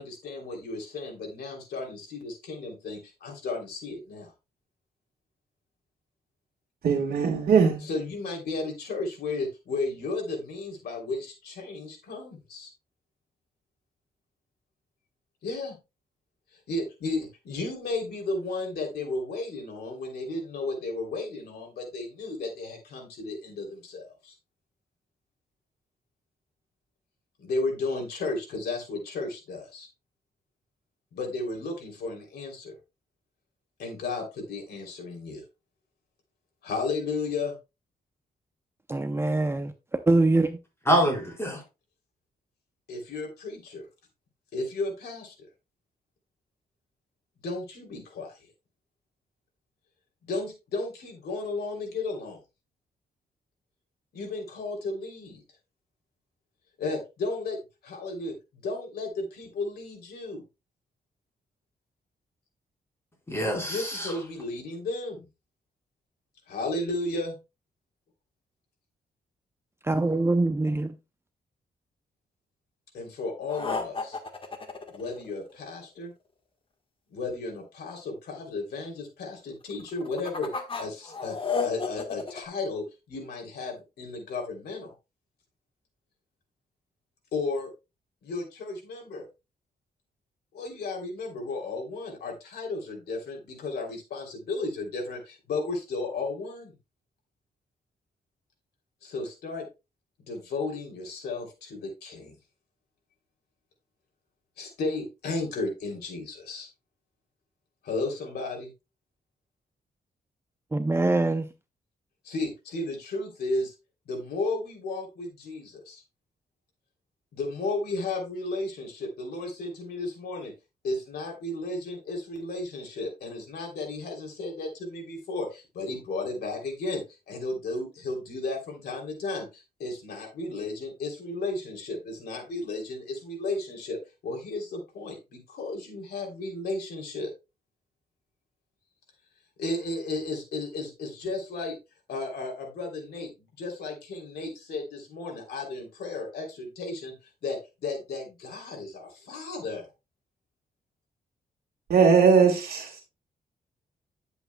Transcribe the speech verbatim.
understand what you were saying, but now I'm starting to see this kingdom thing. I'm starting to see it now. Amen. So you might be at a church where, where you're the means by which change comes. Yeah. You, you, you may be the one that they were waiting on when they didn't know what they were waiting on, but they knew that they had come to the end of themselves. They were doing church because that's what church does. But they were looking for an answer. And God put the answer in you. Hallelujah. Amen. Hallelujah. Hallelujah. If you're a preacher, if you're a pastor, don't you be quiet. Don't, don't keep going along to get along. You've been called to lead. Uh, don't let, hallelujah, don't let the people lead you. Yes. You're supposed to be leading them. Hallelujah. Hallelujah. And for all of us, whether you're a pastor, whether you're an apostle, prophet, evangelist, pastor, teacher, whatever a, a, a, a title you might have in the governmental, or you're a church member, well, you got to remember, we're all one. Our titles are different because our responsibilities are different, but we're still all one. So start devoting yourself to the King. Stay anchored in Jesus. Hello, somebody? Amen. See, see, the truth is, the more we walk with Jesus, the more we have relationship. The Lord said to me this morning, it's not religion, it's relationship. And it's not that he hasn't said that to me before, but he brought it back again. And he'll do, he'll do that from time to time. It's not religion, it's relationship. It's not religion, it's relationship. Well, here's the point. Because you have relationship, it, it, it, it's, it, it's, it's just like uh, our, our brother Nate, just like King Nate said this morning, either in prayer or exhortation, that that that God is our Father. Yes.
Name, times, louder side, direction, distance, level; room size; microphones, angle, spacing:
voice 1, 0.0-4.3 7.8-12.7 15.4-15.7 16.7-24.3 27.4-29.9 31.1-32.7 33.8-35.4 36.6-37.5 42.9-43.8 44.5-45.5 47.4-48.3 50.2-52.4 54.1-55.4 56.8-58.3 58.6-60.4 63.7-65.3 66.5-67.4 72.9-74.2 74.9-76.1 77.1-80.5 80.8-84.9 87.3-87.7 88.2-89.2 90.5-96.7 99.0-99.7 100.3-102.3 104.6-106.7 107.8-108.7 112.2-113.7 114.1-116.0 117.3-120.5 120.8-137.3 139.6-141.8 142.1-143.3 143.6-147.1 147.4-149.8, left 3 dB, 90° left, 3.2 m, -34 dB
voice 2, 6.8-7.8 151.9-153.0, right 6 dB, 65° right, 1.7 m, -20 dB
voice 3, 38.9-39.7 40.1-40.6 69.9-70.9 110.7-111.5, right 2 dB, 15° right, 0.6 m, -23 dB
voice 4, 40.9-41.6 63.3-64.1, equal, 15° left, 4.4 m, -25 dB
sound 1, 73.5-75.7 79.8-82.4, left 5 dB, 35° left, 1.4 m, -32 dB
10.5 x 8.1 x 2.3 m
wide cardioid pair, 125°, 16 cm